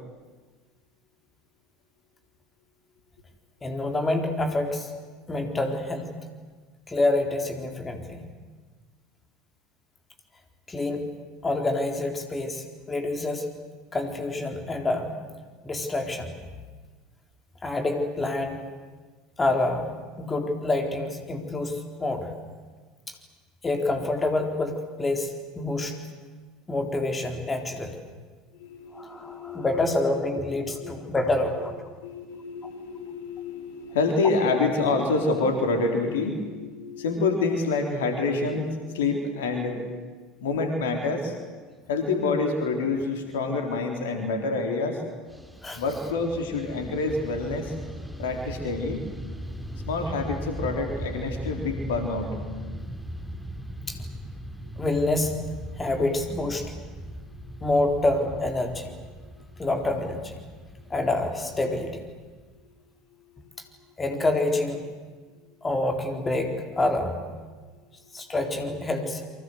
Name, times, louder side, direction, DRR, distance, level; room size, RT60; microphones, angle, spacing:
voice 1, 3.6-4.9 5.3-6.1 6.9-8.2 10.7-11.1 11.4-13.5 13.9-15.1 15.6-16.3 17.6-18.7 19.4-19.9 20.2-22.3 23.1-23.2 23.6-26.0 26.7-27.9 28.9-31.7 45.6-45.8 53.9-54.0 54.8-55.4 55.8-56.7 57.6-58.9 59.6-60.3 60.9-62.0 64.0-64.9 65.6-67.2 68.1-69.2, left 2 dB, 20° left, 4 dB, 4.2 m, -27 dB
voice 2, 28.6-29.7 32.0-39.8 40.4-41.3 41.9-45.0 45.7-47.7 48.2-49.1 49.9-52.3, left 3 dB, 65° left, 5 dB, 3.9 m, -27 dB
Fixed-wing aircraft airplane, 45.3-62.7, equal, ahead, 3.0 m, -39 dB
30.0 x 24.0 x 8.2 m, 1.4 s
figure-of-eight pair, 70°, 0 cm